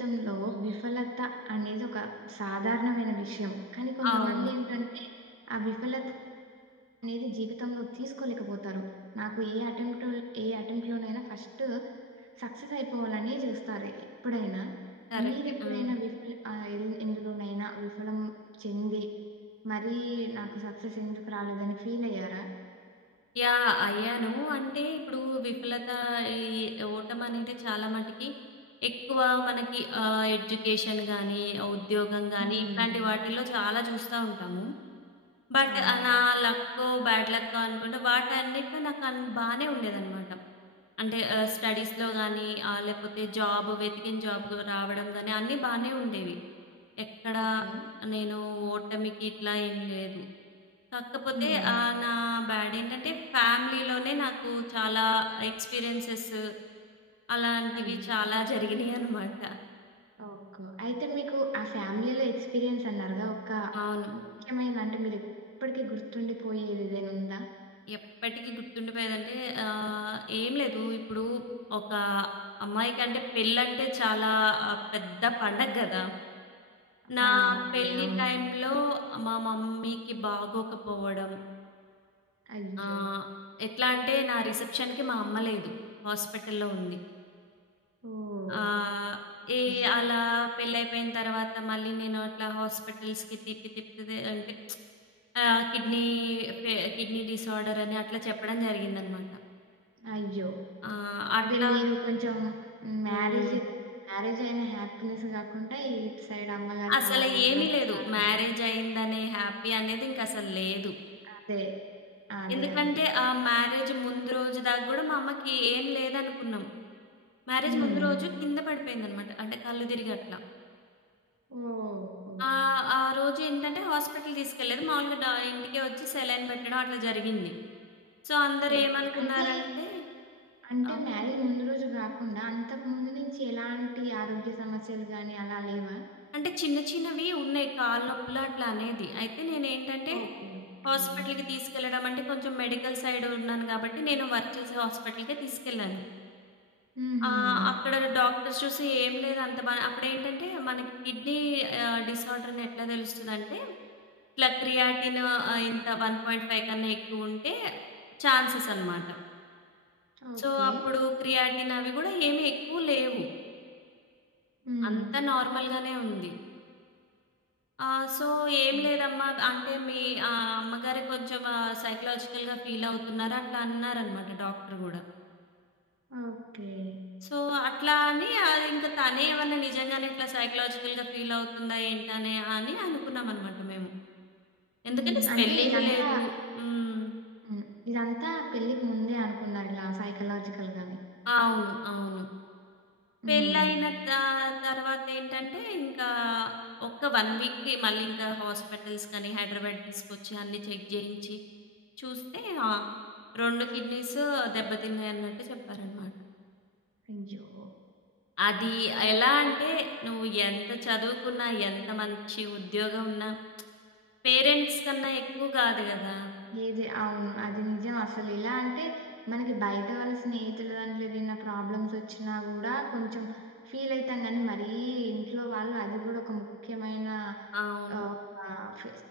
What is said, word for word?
జీవితంలో విఫలత అనేది ఒక సాధారణమైన విషయం. కానీ అవును. కొంతమందేంటంటే, ఆ విఫలత అనేది జీవితంలో తీసుకోలేకపోతారు. నాకు ఏ అటెంప్టుల్ ఏ అటెంప్ట్‌లోనైనా ఫస్ట్ సక్సెస్ అయిపోవాలని జూస్తారు ఎప్పుడైనా. కరెక్టే. హ్మ్. మీరెప్పుడైనా విఫల ఆహ్, ఎల్ ఎందులోనైనా విఫలం చెంది, మరీ నాకు సక్సెస్ ఎందుకు రాలేదని ఫీలయ్యారా? యాహ్! అయ్యాను. అంటే ఇప్పుడు విఫలత ఈ ఓటమనేది చాలా మటికి ఎక్కువ మనకి ఆహ్, ఎడ్యుకేషన్ గానీ, ఉద్యోగం గానీ హ్మ్. ఇట్లాంటి వాటిల్లో చాలా చూస్తా ఉంటాము. బట్ ఆహ్, అవును. నా లక్కో, బ్యాడ్ లక్కో అనుకుంటే వాటన్నిటిలో నాకు అన్ బానే ఉండేదనమాట. అంటే ఆహ్, స్టడీస్‌లో గానీ, ఆహ్, లేపోతే జాబ్ వెతికిన జాబ్ రావడం గానీ అన్నీ బానే ఉండేవి. ఎక్కడ ఓకే. నేను ఓటమికి ఇట్లా ఏం లేదు. కాకపోతే హ్మ్. ఆహ్, నా బ్యాడ్ ఏంటంటే ఫ్యామిలీలోనే నాకు చాలా ఎక్స్‌పీరియన్సెస్ అలాంటివి అయ్యో! చాలా జరిగినియనమాట. ఓకే. అయితే మీకు ఆ ఫ్యామిలీలో ఎక్స్‌పీరియన్స్ అన్నారుగా. ఒక అవును. ముఖ్యమైన అంటే మీరెప్పటికి గుర్తుండిపోయేది ఏదైనా ఉందా? ఎప్పటికి గుర్తుండిపోయేదంటే ఆహ్, ఏం లేదు. ఇప్పుడు ఒక అమ్మాయికంటే పెళ్ళంటే చాలా ఆహ్, పెద్ద పండగ గదా! నా ఆ! ఓకే. పెళ్లి అవును. టైంలో మా మమ్మీకి బాగోకపోవడం. అయ్యో! ఆహ్, ఎట్లా అంటే నా రిసెప్షన్‌కి మా అమ్మ లేదు. హాస్పిటల్‌లో ఉంది. ఓహ్! ఆహ్, ఏ అలా పెళ్లయిపోయిన తర్వాత మళ్ళీ నేను అట్లా హాస్పిటల్స్‌కి తిప్పి తిప్పి అంటే ఆహ్, కిడ్నీ ఫె కిడ్నీ డిసార్డర్ అని అట్లా చెప్పడం జరిగిందనమాట. అయ్యో! ఆహ్, అదే అట్లా మీరు కొంచెం మ్యారేజ్ హ్మ్. మ్యారేజ్ అయిన హ్యాపీనెస్ గాకుండా ఇటు సైడ్ అమ్మగారు అసలు ఏమీ బాగోకపోవడం లేదు. స్టార్ట్ అయింది. మ్యారేజ్ అయిందనే హ్యాపీ అనేది ఇంకసలు లేదు. అదే. అదే. అదే. ఎందుకంటే ఆ మ్యారేజ్ ముందు రోజు దాకా గూడా మా అమ్మకి ఏం లేదనుకున్నాం. మ్యారేజ్ ముందు హ్మ్. రోజు కింద పడిపోయిందనమాట. అంటే కళ్ళు తిరిగి అట్లా. ఓహ్! ఓకే. ఆహ్, ఆ రోజు ఏంటంటే హాస్పిటల్ తీసుకెళ్ళలేదు. మామూలుగా డ ఇంటికే వచ్చి సెలైన్ పెట్టడం అట్లా జరిగింది. సో, అందరూ ఓకే. అంటే, ఏమనుకున్నారంటే అంటే ఆహ్, మ్యారేజ్ ముందు రోజు గాకుండా అంతకు ముందు నుంచి ఎలాంటి ఆరోగ్య సమస్యలు గాని అలా లేవా? అంటే చిన్న చిన్నవి ఉన్నాయి. కాళ్ళు నొప్పులు అట్లా అనేది. అయితే నేనేంటంటే ఓకే. ఓకే. హాస్పిటల్‌కి తీసుకెళ్ళడం అంటే కొంచెం మెడికల్ సైడ్ ఉన్నాను గాబట్టి నేను వర్క్ చేసే హాస్పిటల్‌కే తీసుకెళ్ళాను. హుహు. ఆహ్, అక్కడ డాక్టర్స్ చూసి ఏం లేదు అంత బా అక్కడేంటంటే మనకి కిడ్నీ ఆహ్, డిసార్డర్ అని ఎట్లా తెలుస్తదంటే ఇట్లా క్రియాటిన్ ఆహ్, ఇంత ఒకటి పాయింట్ ఐదు కన్నా ఎక్కువుంటే ఛాన్సెస్ అన్నమాట. So, okay. అప్పుడు క్రియాటిన్ అవి గూడా ఏమి ఎక్కువ లేవు. హ్మ్. అంతా నార్మల్‌గానే ఉంది. ఆహ్, సో, ఏం ఓకే. లేదమ్మా అంటే మీ ఆహ్, అమ్మగారే కొంచెం ఆహ్, సైకలాజికల్‌గా ఫీల్ అవుతున్నారు అట్లా అన్నారన్నమాట డాక్టర్ గూడా. ఓకే. సో, అట్లా అని అది ఇంక తనే ఏమన్నా నిజంగానే ఇట్లా సైకలాజికల్‌గా ఫీల్ అవుతుందా ఏంటనే అని అనుకున్నామన్నమాట మేము. ఎందుకంటే హ్మ్. అంటే స్వెల్లింగ్ ఇదంతా లేదు. హ్మ్. హ్మ్. ఇదంతా పెళ్ళికి ముందే అనుకున్నారు ఇలా సైకలాజికల్‌గానే. అవును. అవును. హ్మ్. పెళ్లయిన త తర్వాతేంటంటే, ఇంకా ఒక్క 1 వీక్‌కి మళ్ళీ ఇంకా హాస్పిటల్స్‌కని హైదరాబాద్ తీసుకొచ్చి అన్నీ చెక్ జేయించి, చూస్తే ఆ! రెండు కిడ్నీస్ దెబ్బతిన్నాయన్నట్టు చెప్పారనమాట. అయ్యో! అది ఎలా అంటే, నువ్వు ఎంత చదువుకున్నా, ఎంత మంచి ఉద్యోగం ఉన్నా, పేరెంట్స్ కన్నా ఎక్కువ గాదు గదా! ఏది అవును. అది నిజం. అసలెలా అంటే, మనకి బయట వాళ్ళ స్నేహితుల దాంట్లో ఏదైనా ప్రాబ్లమ్స్ వచ్చినా గూడా కొంచెం ఫీల్ అయితాం గానీ, మరీ ఇంట్లో వాళ్ళు అది గూడా ఒక ముఖ్యమైన అవును. ఆహ్, ఒక ఫె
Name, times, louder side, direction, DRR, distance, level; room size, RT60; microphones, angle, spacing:
voice 1, 0.0-5.1 5.5-6.2 7.0-11.9 12.4-14.7 15.1-18.3 18.6-19.2 19.6-22.5 32.4-33.0 35.7-36.0 41.7-41.9 47.3-47.9 51.3-51.8 57.7-58.1 60.2-63.8 64.1-65.2 65.6-67.5 77.1-78.2 82.5-83.1 88.0-88.8 89.7-89.8 100.0-100.6 101.4-102.5 102.8-103.6 104.1-107.7 107.9-108.3 111.3-111.8 112.3-113.0 117.7-118.3 121.5-122.5 128.7-128.8 129.1-129.6 130.6-136.0 140.1-141.3 147.0-147.7 160.2-160.8 164.6-165.1 168.7-168.9 176.1-177.0 184.9-186.2 187.4-191.0 193.2-193.8 207.1-207.7 216.5-227.5 227.9-229.0, right 1 dB, 90° right, 3 dB, 1.6 m, -33 dB
voice 2, 4.0-4.5 15.1-15.3 15.6-15.9 23.3-28.3 28.8-34.7 35.5-40.3 41.0-46.3 47.0-47.6 48.0-50.2 50.9-56.5 57.3-59.6 63.7-64.1 67.9-71.4 71.7-72.3 72.6-76.1 77.1-81.4 82.8-83.2 83.6-85.7 86.0-87.0 88.5-89.2 89.5-93.6 94.0-94.4 95.3-99.2 100.8-101.8 103.1-103.6 106.9-110.9 112.5-116.7 117.5-120.4 122.4-127.5 128.3-130.0 130.9-131.0 136.3-140.3 140.8-146.0 147.2-153.7 154.4-157.7 158.2-159.0 160.4-163.3 164.8-166.3 167.8-175.0 177.3-183.9 184.8-186.3 186.6-187.2 191.3-192.3 193.3-196.5 196.8-199.9 200.2-201.4 202.0-202.8 203.3-206.1 208.4-213.4 214.2-216.3 227.5-228.0, left 3 dB, 75° left, 6 dB, 1.1 m, -30 dB
27.0 x 15.0 x 2.9 m, 2.2 s
head